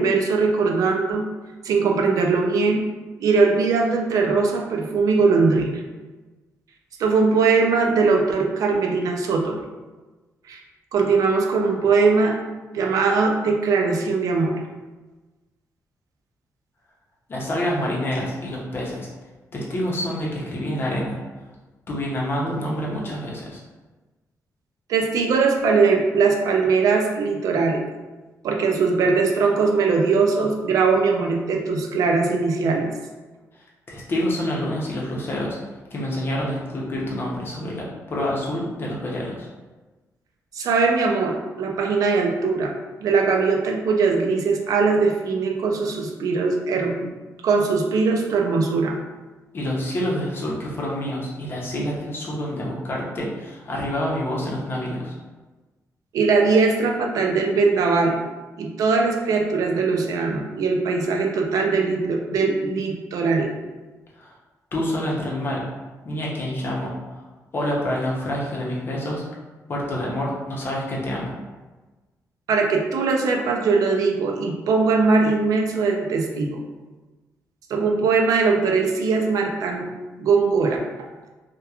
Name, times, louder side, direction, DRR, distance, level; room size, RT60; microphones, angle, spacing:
voice 1, 0.0-1.3 1.6-2.9 3.2-5.8 7.0-9.6 10.5-10.6 10.9-12.4 12.7-14.6 24.9-27.9 28.4-32.9 40.5-42.7 43.0-47.1 47.4-49.0 56.1-58.2 58.6-63.5 72.5-76.6 77.7-79.9 80.2-80.8, right 4 dB, 75° right, 2 dB, 0.4 m, -20 dB
voice 2, 17.3-19.1 19.5-21.2 21.9-23.6 33.5-35.6 35.9-39.5 49.5-55.1 64.2-64.4 64.7-65.6 66.0-67.2 67.5-69.2 69.7-71.3, left 1 dB, 40° left, -3 dB, 0.6 m, -27 dB
2.8 x 2.2 x 2.3 m, 1.2 s
wide cardioid pair, 140°, 6 cm